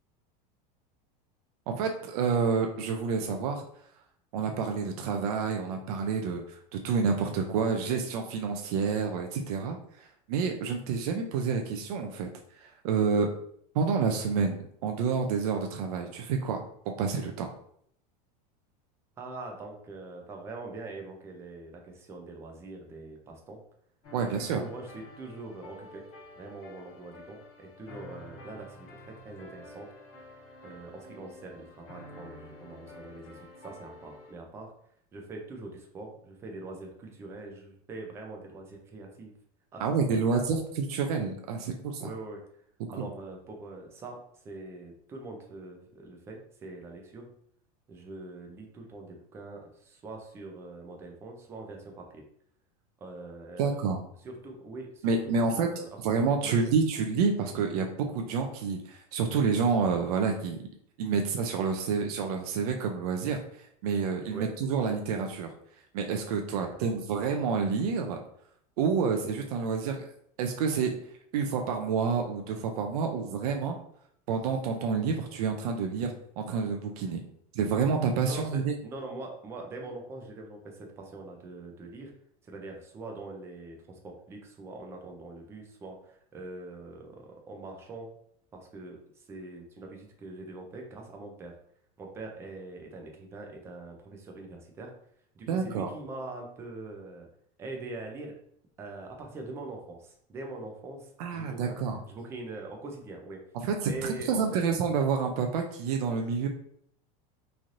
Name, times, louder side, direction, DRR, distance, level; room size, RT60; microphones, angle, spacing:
voice 1, 1.7-3.6 4.3-12.3 12.6-13.3 13.7-17.5 24.1-24.6 39.8-42.0 43.0-43.1 53.6-54.0 55.0-60.6 61.0-63.4 63.8-65.5 65.9-68.2 68.8-70.1 70.4-70.9 71.3-73.8 74.3-77.2 77.5-78.7 95.5-95.9 101.2-102.0 103.6-106.5, right 5 dB, 80° right, 3 dB, 0.4 m, -29 dB
voice 2, 19.2-23.6 24.1-26.0 26.4-29.9 30.6-34.7 35.1-39.3 39.7-40.4 42.0-42.4 42.9-47.3 47.9-52.2 53.0-53.7 54.2-55.9 56.4-56.7 64.3-64.5 66.6-66.9 78.2-82.1 82.4-88.1 88.5-91.6 92.0-94.9 95.4-97.3 97.6-98.4 98.8-101.8 102.1-103.4 103.9-104.6, right 2 dB, 15° right, 2 dB, 0.4 m, -43 dB
sound 1, 24.0-34.3, left 1 dB, 35° left, 1.4 m, -49 dB
3.1 x 2.6 x 2.5 m, 0.68 s
supercardioid pair, 165°, 19 cm